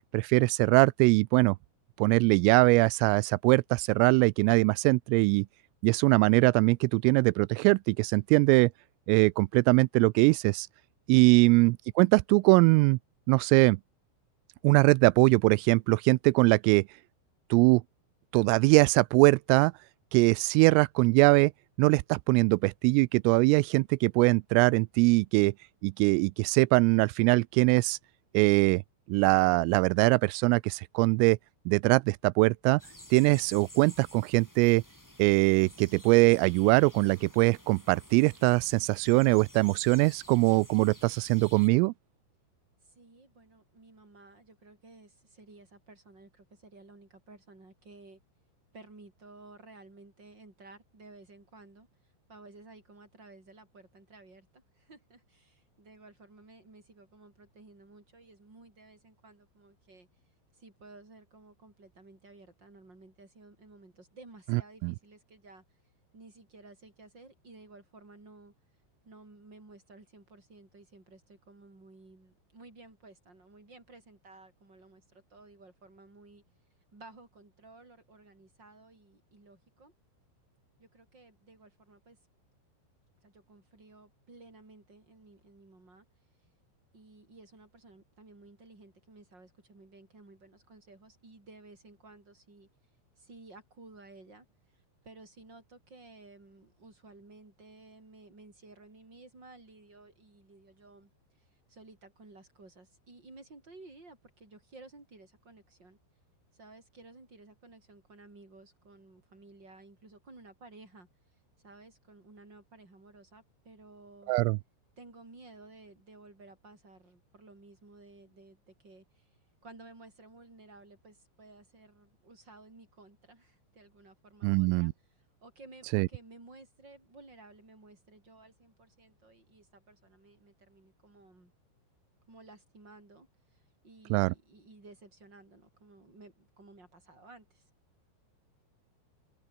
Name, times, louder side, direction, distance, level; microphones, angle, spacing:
voice 1, 0.1-1.6 2.0-5.5 5.8-8.7 9.1-10.7 11.1-13.0 13.3-13.8 14.6-16.8 17.5-17.8 18.3-19.7 20.1-21.5 21.8-25.5 25.8-28.0 28.3-28.8 29.1-31.4 31.7-32.8 33.1-34.8 35.2-41.9 64.5-64.9 114.3-114.6 124.4-124.9 125.9-126.1 134.1-134.3, right 26 dB, 90° right, 3.2 m, -22 dB
sound 1, 32.8-41.7, left 1 dB, 5° left, 3.6 m, -52 dB
voice 2, 42.8-48.2 48.7-51.9 52.3-60.1 60.5-65.6 66.1-68.5 69.0-76.4 76.9-79.9 80.8-82.2 83.2-86.0 86.9-92.7 93.2-101.1 101.4-106.0 106.5-111.1 111.6-114.3 115.0-119.3 119.6-124.9 125.2-131.5 132.3-137.7, right 2 dB, 20° right, 7.7 m, -54 dB
omnidirectional pair, 5.8 m